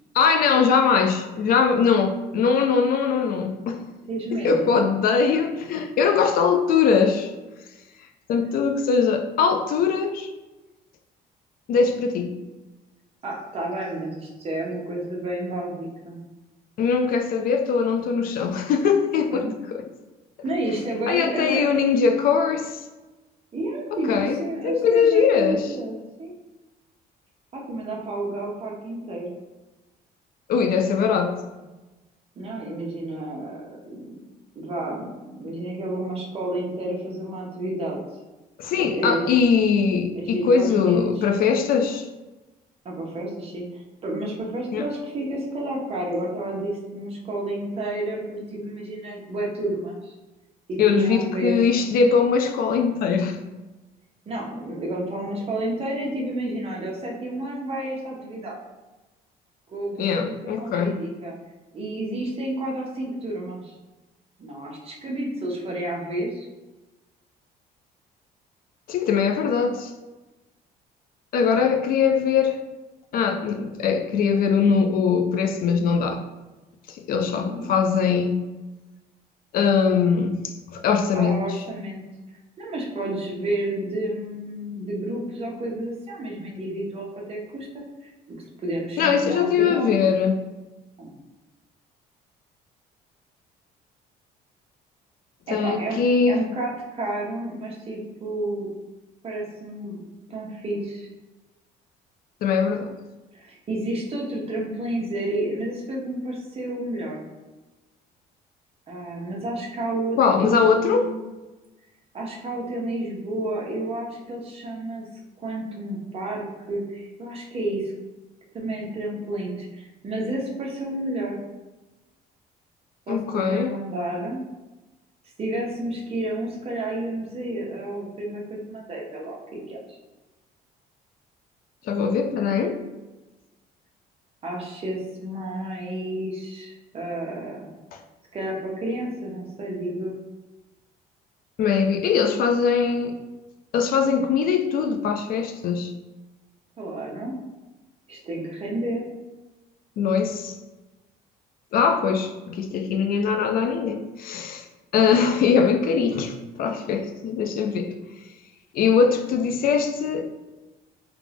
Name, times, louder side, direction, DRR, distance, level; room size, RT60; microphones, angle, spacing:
voice 1, 0.1-3.8 4.4-7.3 8.3-10.3 11.7-12.3 16.8-19.8 21.1-22.8 24.1-24.4 24.6-25.7 30.5-31.4 38.6-42.1 44.7-44.9 50.8-53.4 60.0-61.0 68.9-69.9 71.3-72.6 73.1-76.2 76.9-78.4 79.5-80.4 80.7-81.4 89.0-90.4 95.5-96.4 102.4-102.9 110.2-111.0 123.1-123.8 131.8-132.8 141.6-143.2 143.7-145.9 150.0-150.5 151.7-154.7 154.9-157.9 158.7-160.3, left 6 dB, 60° left, 6 dB, 0.4 m, -21 dB
voice 2, 4.1-4.7 13.2-16.2 19.3-19.5 20.4-21.6 23.5-26.3 27.5-29.4 32.4-34.2 34.5-38.0 38.7-39.2 40.1-41.2 42.8-50.1 50.7-51.6 54.3-58.6 59.7-61.3 61.7-63.7 64.4-66.5 77.5-77.7 81.1-82.0 82.6-87.7 88.0-88.4 88.6-89.9 91.0-91.2 95.5-96.0 96.3-98.7 99.2-100.0 100.3-101.1 103.3-107.2 108.9-111.2 112.1-115.1 115.4-117.9 118.5-121.4 123.1-124.4 125.4-130.0 134.4-137.7 138.3-140.1 146.8-147.4 148.1-149.1, right 1 dB, 35° right, -2 dB, 0.9 m, -30 dB
3.4 x 2.4 x 3.3 m, 1.1 s
cardioid pair, 110°, 17 cm